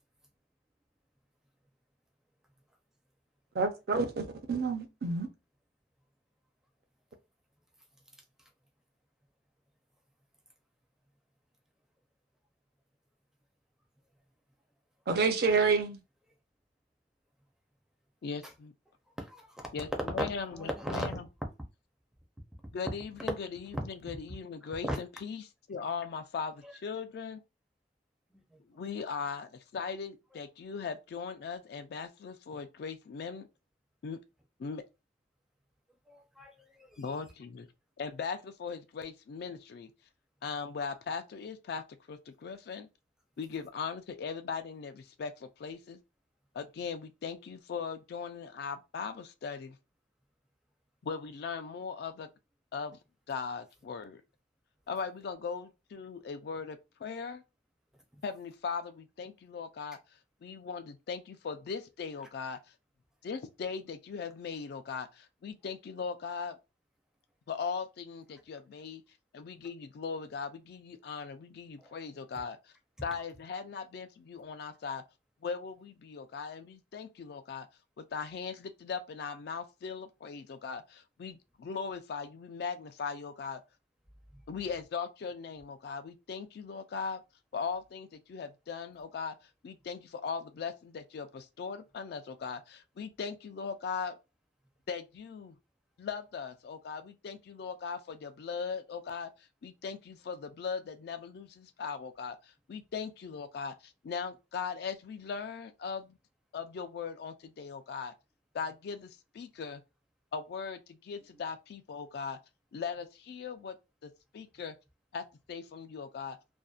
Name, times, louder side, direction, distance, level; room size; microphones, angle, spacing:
voice 1, 3.5-5.3 15.1-16.0, right 4 dB, 60° right, 0.5 m, -28 dB
voice 2, 18.2-18.7 19.7-21.3 22.7-27.4 28.7-33.5 34.0-34.2 34.6-34.8 37.0-37.7 38.0-39.9 40.4-42.9 43.4-46.0 46.5-49.8 51.0-52.3 52.7-53.0 53.3-54.2 54.9-57.4 58.2-60.0 60.4-62.6 63.2-66.6 67.5-69.0 69.3-72.6 73.0-75.0 75.4-77.7 78.0-83.6 84.5-87.2 87.5-89.4 89.6-94.2 94.9-95.6 96.0-99.3 99.6-106.2 106.5-108.1 108.5-109.8 110.3-112.4 112.7-113.8 114.0-114.8 115.1-116.4, left 5 dB, 60° left, 0.3 m, -39 dB
voice 3, 19.2-19.7 20.2-20.3 20.5-21.2 23.7-23.9 24.8-25.0 36.1-37.0, equal, 5° right, 0.4 m, -36 dB
2.6 x 2.1 x 2.3 m
head